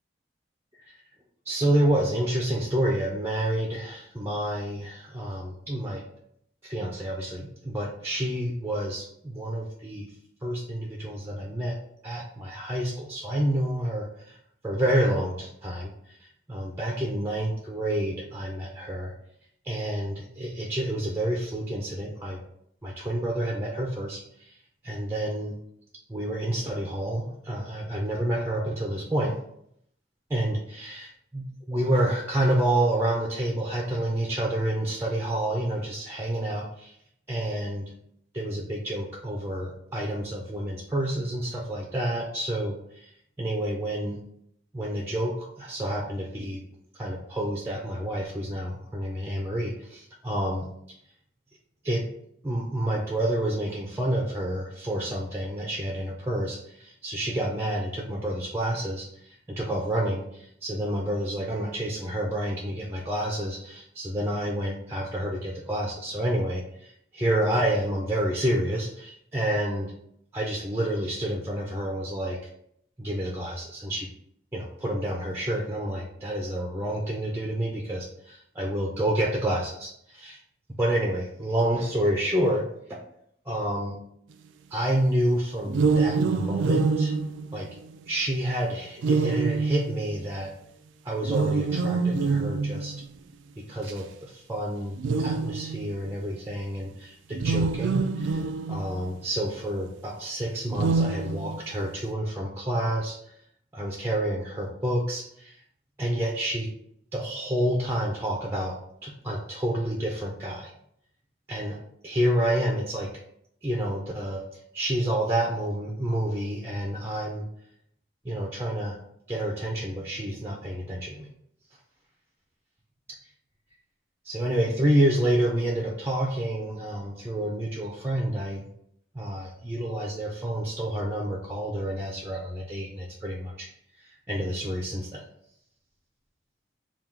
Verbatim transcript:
So there was interesting story. I married my um my fiance obviously, but she was one of the first individuals that I met at my high school. So I know her for a very long time. Um, back in ninth grade, I met her, and it, it, ju- it was a very fluke incident. My my twin brother had met her first, and then we were in study hall. Uh, I, I've never met her up until this point, and we were kind of all around the table heckling each other in study hall, you know, just hanging out. And there was a big joke over items of women's purses and stuff like that. So anyway, when when the joke so happened to be kind of posed at my wife, who's now her name is Anne Marie, um, it m- my brother was making fun of her for something that she had in her purse. So she got mad and took my brother's glasses and took off running. So then my brother's like, I'm not chasing her, Brian, can you get my glasses? So then I went after her to get the glasses. So anyway, here I am, I'm very serious. And I just literally stood in front of her and was like, give me the glasses. And she, you know, put them down her shirt. And I'm like, that is the wrong thing to do to me because I will go get the glasses. But anyway, long story short, um, I knew from that moment, like she had, it, it had hit me that I was already attracted to her just because of the fun atmosphere and everything and the joking. Um, so for about six months, I had walked her to and from class. I was carrying her books, and yet she the whole time talk about t- a totally different guy. And here I am. It's like, you know, the She's All That mov- movie, and I'm, you know, trying to get her attention, but she's not paying attention to me. So anyway, three years later, we ended up talking um, through a mutual friend. I uh, utilized their phone, stole her number, called her, and asked her out on a date, and it's pretty much end of the story since then.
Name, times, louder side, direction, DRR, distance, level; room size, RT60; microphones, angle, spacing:
voice 1, 1.5-6.0 6.6-10.1 10.4-11.8 12.0-14.1 14.6-19.1 19.6-22.4 22.8-24.6 24.8-25.5 26.1-29.3 30.3-37.0 37.3-37.8 38.3-43.1 43.4-44.2 44.7-46.6 46.9-50.7 51.8-52.0 52.4-69.9 70.3-72.4 73.0-74.1 74.5-80.4 80.8-82.7 83.5-84.0 84.7-87.1 87.5-87.7 88.1-90.5 91.0-93.0 93.6-98.4 98.7-103.3 103.7-105.6 106.0-106.7 107.1-110.7 111.5-111.8 112.0-113.1 113.6-114.4 114.7-117.4 118.2-119.0 119.3-121.3 124.2-128.7 129.1-133.7 134.0-135.2, right 1 dB, 10° right, -2 dB, 0.4 m, -29 dB
sound 1, 85.7-88.1 89.0-90.3 91.2-93.1 93.9-94.0 95.0-96.0 97.3-99.1 100.7-101.9, right 4 dB, 80° right, 0.3 m, -26 dB
3.6 x 2.3 x 4.4 m, 0.71 s
head